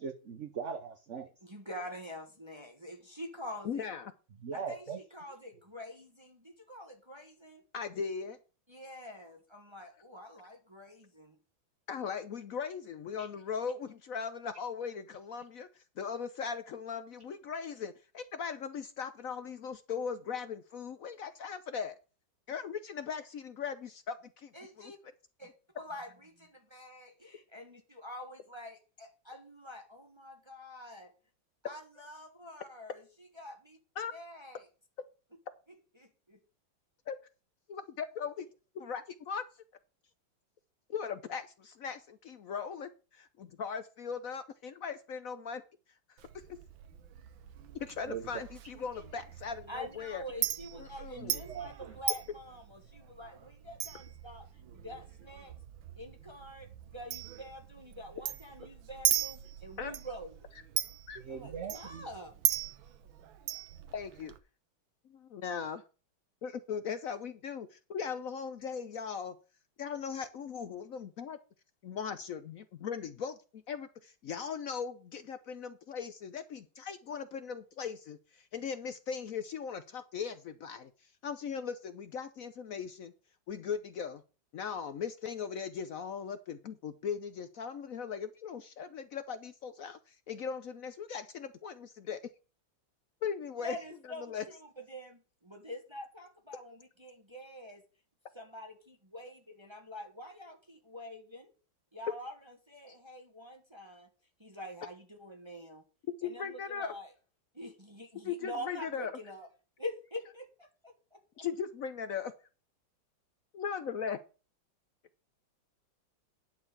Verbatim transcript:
just you gotta have snacks. You gotta have snacks. And she calls it, Yeah, I Yes, think she that's calls it grazing. Did you call it grazing? I did. Yes. I'm like, oh, I like grazing. I like we grazing. We on the road. We traveling the whole way to Columbia, the other side of Columbia. We grazing. Ain't nobody gonna be stopping all these little stores grabbing food. We ain't got time for that. Girl, reach in the back seat and grab you something to keep you And she moving. and people like reach in the bag, and she always like, I'm like, oh my God, I love her. She got me snacks. That's what we do, right, Marsha? You ought to pack some snacks and keep rolling. With cars filled up. Ain't nobody spending no money. You're trying to find these people on the backside of I nowhere. know, and she was acting just like a black mama. She was like, we ain't got time to stop. You got snacks in the car. You got to use the bathroom. You got one time to use the bathroom, and we roll. I'm like, Exactly. ah. Thank you. Now, that's how we do. We got a long day, y'all. Y'all know how. Ooh, them back, Marsha, you- Brenda, both every y'all know getting up in them places. That be tight going up in them places. And then Miss Thing here, she want to talk to everybody. I'm sitting here. Listen, we got the information. We good to go. Now Miss Thing over there just all up in people's business. Just telling I'm looking at her like, if you don't shut up and get up out these folks out and get on to the next. We got ten appointments today. But anyway, That is so nonetheless. true. But then, but let's not talk about when we get gas. Somebody keep waving, and I'm like, why y'all keep waving? Y'all all done said hey one time. He's like, how you doing, ma'am? Did you And I'm bring that looking up? like, you, you, Did you you- just no, I'm bring not it up? breaking up. Did you just bring that up? Nonetheless.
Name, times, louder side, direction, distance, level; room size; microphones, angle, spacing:
voice 1, 0.0-1.3 4.4-5.0 13.2-13.3 48.0-48.4 51.2-51.9 61.1-62.1, right 6 dB, 50° right, 1.0 m, -40 dB
voice 2, 1.4-3.9 4.5-7.6 8.7-11.4 24.5-25.0 25.4-31.1 31.6-33.0 33.4-33.8 34.1-34.6 36.0-36.4 49.7-54.5 54.7-55.6 56.0-60.4 61.3-62.4 93.6-97.8 98.3-101.5 101.9-104.1 104.4-105.8 106.2-107.1 107.5-109.5 109.8-111.4, left 1 dB, 15° right, 1.6 m, -46 dB
voice 3, 3.6-4.1 7.7-8.4 11.9-22.0 22.5-24.9 34.0-34.1 37.1-37.2 37.7-38.5 38.7-39.4 40.9-45.6 47.8-50.2 50.8-51.4 59.8-60.0 61.1-61.2 63.9-64.3 65.0-65.8 66.4-69.4 69.8-71.4 71.8-83.1 83.5-84.2 84.5-92.2 93.2-93.8 94.2-94.4 102.9-103.0 106.2-107.0 108.2-109.1 111.4-112.3 113.5-114.2, left 6 dB, 65° left, 0.9 m, -39 dB
Chink clink, 46.2-64.4, right 10 dB, 85° right, 1.7 m, -38 dB
11.0 x 4.5 x 7.3 m
omnidirectional pair, 2.1 m